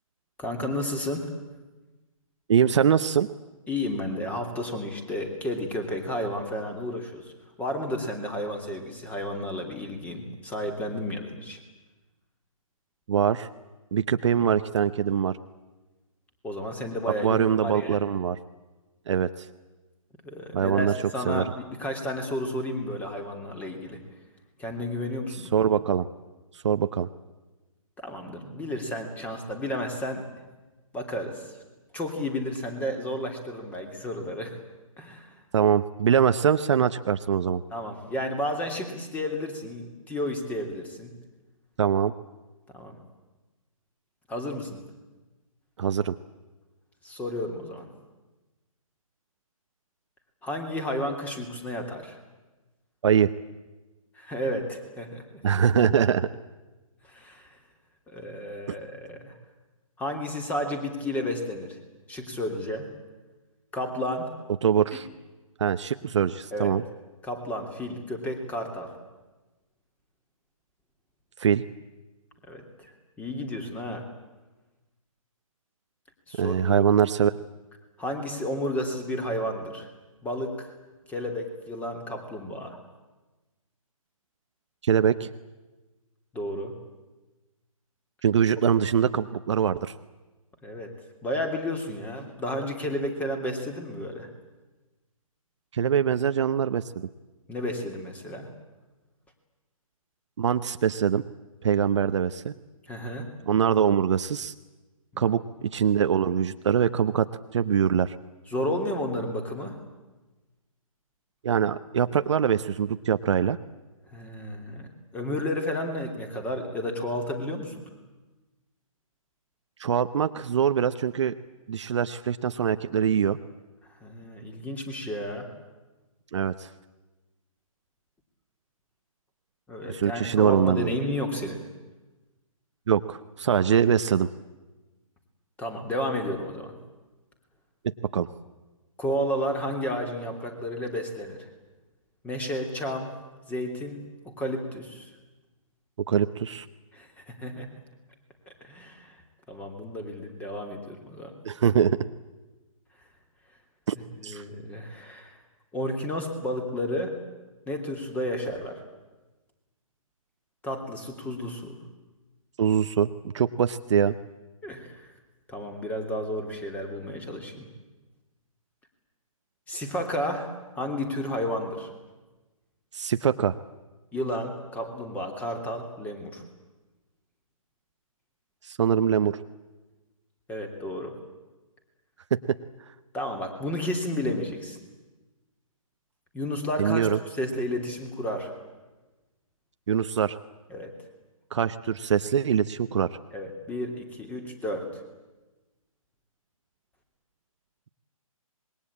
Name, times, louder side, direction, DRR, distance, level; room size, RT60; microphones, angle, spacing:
voice 1, 0.4-1.3 3.7-7.3 7.6-11.6 16.4-18.0 20.2-24.0 24.6-25.7 28.0-30.3 30.9-31.5 31.9-34.6 35.0-35.3 37.7-41.1 42.7-43.0 44.3-44.8 47.0-47.9 50.4-52.2 54.1-55.4 57.0-57.5 58.1-59.3 60.0-61.8 62.1-62.9 63.7-64.3 66.5-66.7 67.2-69.0 72.5-72.9 73.2-74.1 76.3-76.7 78.0-79.9 80.2-80.7 81.1-82.8 86.3-86.8 90.6-90.9 91.2-94.3 97.5-98.5 102.9-103.3 105.1-105.3 108.5-109.8 114.1-117.8 124.0-125.5 129.7-131.6 135.6-136.8 139.0-141.5 142.2-143.1 143.5-144.0 144.2-145.1 146.9-147.7 148.5-149.2 149.5-151.4 154.0-155.4 155.7-157.2 157.7-158.8 160.6-161.8 164.6-165.1 165.5-167.7 169.7-171.9 174.1-176.4 180.5-181.2 183.1-184.8 186.3-188.5 190.7-190.9 193.3-195.0, left 1 dB, 10° left, 5 dB, 3.0 m, -32 dB
voice 2, 2.5-3.3 13.1-13.5 13.9-15.3 17.2-18.4 19.1-19.5 20.5-20.9 21.3-21.4 25.5-26.1 26.6-27.1 35.5-37.6 41.8-42.1 45.8-46.1 53.0-53.3 55.4-56.3 64.6-65.1 65.6-66.8 71.4-71.6 76.4-77.3 84.8-85.3 88.2-89.9 95.7-97.1 100.4-101.2 101.6-102.5 103.5-104.5 105.2-105.4 105.7-107.3 107.5-108.1 111.4-113.6 119.8-121.3 121.7-123.4 126.3-126.7 129.9-131.0 132.9-134.3 138.1-138.3 146.1-146.7 151.4-152.0 153.9-154.0 154.2-154.4 162.6-164.2 172.9-173.5 178.6-179.3 182.3-182.4 186.8-187.2 189.9-190.4 191.5-193.1, right 8 dB, 55° right, 11 dB, 0.9 m, -23 dB
26.0 x 21.0 x 8.6 m, 1.2 s
hypercardioid pair, 145°, 18 cm